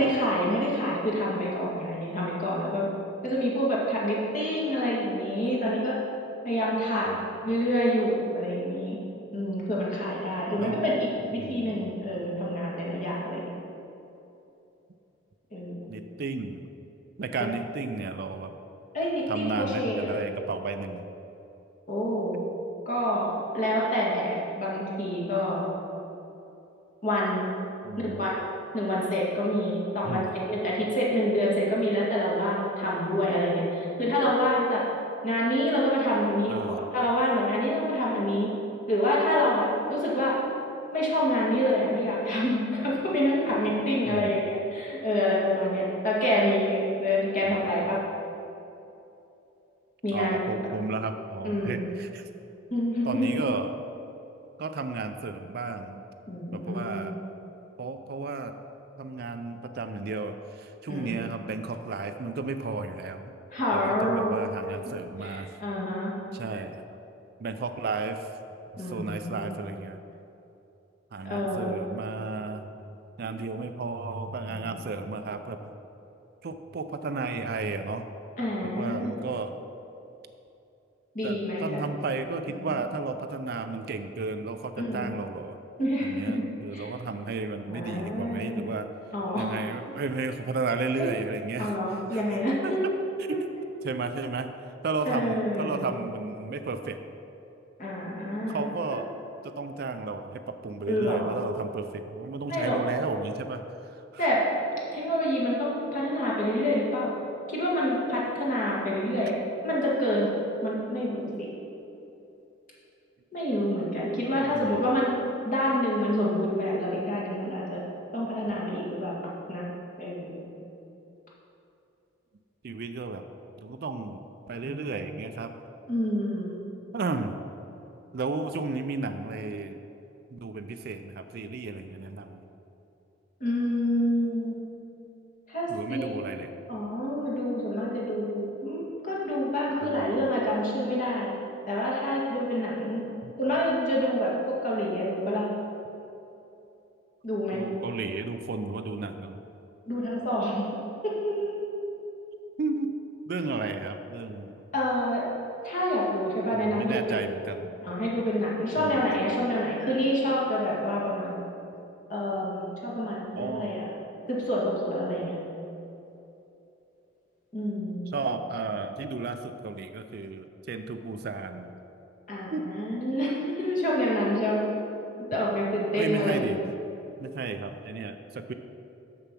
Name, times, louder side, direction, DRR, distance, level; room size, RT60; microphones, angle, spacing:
voice 1, 0.0-2.9 3.2-6.0 6.4-7.1 7.4-9.0 9.3-13.5 15.5-15.8 18.9-20.2 21.9-22.4 22.9-25.7 27.0-27.4 28.0-28.4 28.7-34.8 35.2-38.5 38.9-40.4 40.9-48.0 50.0-50.4 51.4-51.9 52.7-53.3 56.3-57.0 60.9-61.2 63.5-64.4 65.2-66.1 68.8-69.5 71.2-71.7 74.5-74.7 78.4-79.1 81.1-81.8 82.5-82.8 84.8-85.1 85.8-86.4 86.7-86.9 87.7-88.7 89.1-89.5 91.0-91.1 91.6-92.9 93.3-93.4 95.0-95.9 97.8-98.7 100.9-101.4 102.5-102.8 104.2-104.4 104.9-107.1 107.5-109.4 109.6-110.3 110.6-111.5 113.3-115.1 115.4-117.8 118.1-119.2 119.5-119.7 120.0-120.4 125.9-126.6 133.4-134.5 135.5-136.1 136.7-141.3 141.7-143.0 143.4-145.5 147.2-147.6 149.9-150.7 151.0-151.6 154.7-155.2 155.6-157.2 157.8-161.4 162.1-163.8 164.3-165.4 167.5-168.1 172.3-174.6 175.3-176.5, equal, 40° left, -4 dB, 1.9 m, -27 dB
voice 2, 7.0-7.5 10.6-11.8 15.9-16.6 17.2-18.5 19.3-21.0 27.8-28.3 30.0-30.3 36.5-36.9 44.1-44.4 47.4-47.7 50.1-52.2 53.0-53.7 54.6-56.0 56.5-57.2 57.8-58.5 59.0-63.3 63.7-65.5 66.3-66.8 67.4-68.3 68.7-70.0 71.1-72.7 73.2-75.7 76.4-78.1 78.8-79.6 81.2-85.6 86.0-88.9 89.4-92.2 92.6-92.7 93.3-93.5 93.8-94.5 94.8-97.0 98.5-99.1 99.4-104.2 114.4-114.9 122.6-123.2 123.6-124.2 124.5-125.5 126.9-127.4 128.1-129.8 130.3-132.5 135.7-136.5 139.8-140.2 143.2-143.3 147.5-149.4 152.6-152.9 153.3-154.5 156.5-157.8 158.8-159.0 163.3-163.8 168.1-171.7 172.5-172.6 175.9-176.6 177.2-178.5, right 3 dB, 50° right, 9 dB, 0.4 m, -33 dB
6.9 x 6.7 x 6.1 m, 2.9 s
head